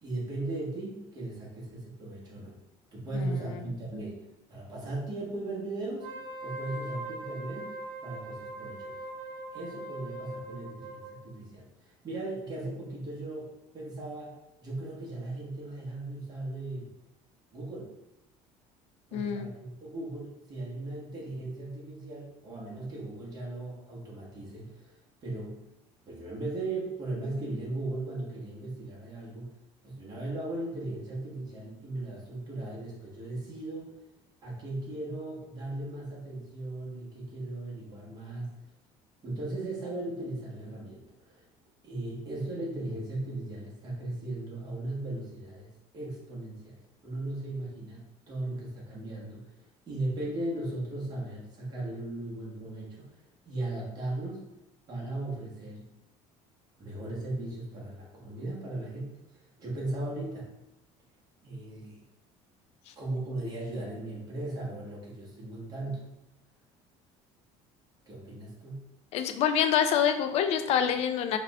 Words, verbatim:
y depende de ti que le saques ese provecho o no. Tú puedes uh-huh. usar tu internet para pasar tiempo y ver videos, o puedes usar tu internet para cosas provechosas. Eso podría pasar con la inteligencia artificial. Mira que hace poquito yo pensaba, yo creo que ya la gente va a dejar de usar de Google. Mm. Google, si hay una inteligencia artificial, o a menos que Google ya lo automatice, pero pues yo en vez de ponerme a escribir en Google cuando quería investigar algo, pues una vez lo hago en inteligencia artificial y me la da estructurada y después yo decido a qué quiero darle más atención, en qué quiero averiguar más. Entonces es saber utilizar la herramienta. Y esto de la inteligencia artificial está creciendo a unas velocidades exponenciales. Uno no se imagina todo lo que está cambiando y depende de nosotros saber sacarle un muy buen provecho y adaptarnos para ofrecer mejores servicios para la comunidad, para la gente. Yo pensaba ahorita eh, cómo podría ayudar en mi empresa o en lo que yo estoy montando. ¿Qué opinas tú? Volviendo a eso de Google, yo estaba leyendo una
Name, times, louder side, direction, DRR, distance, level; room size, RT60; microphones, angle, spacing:
voice 1, 0.0-2.6 2.9-4.2 4.5-6.1 6.4-7.7 8.0-9.0 9.5-16.9 17.5-17.9 19.1-24.9 25.2-25.6 26.1-29.5 29.8-33.9 34.4-38.5 39.2-41.4 41.8-45.7 45.9-46.7 47.0-48.0 48.3-49.5 49.9-53.1 53.4-54.4 54.9-55.8 56.8-60.5 61.4-62.0 63.0-66.1 68.1-68.9, right 2 dB, 30° right, -5 dB, 1.3 m, -37 dB
voice 2, 3.1-3.6 19.1-19.5 69.1-71.4, left 8 dB, 50° left, 8 dB, 0.4 m, -26 dB
Wind instrument woodwind instrument, 5.9-11.2, right 2 dB, 85° right, 0.6 m, -41 dB
4.7 x 2.4 x 3.3 m, 0.95 s
cardioid pair, 155°, 14 cm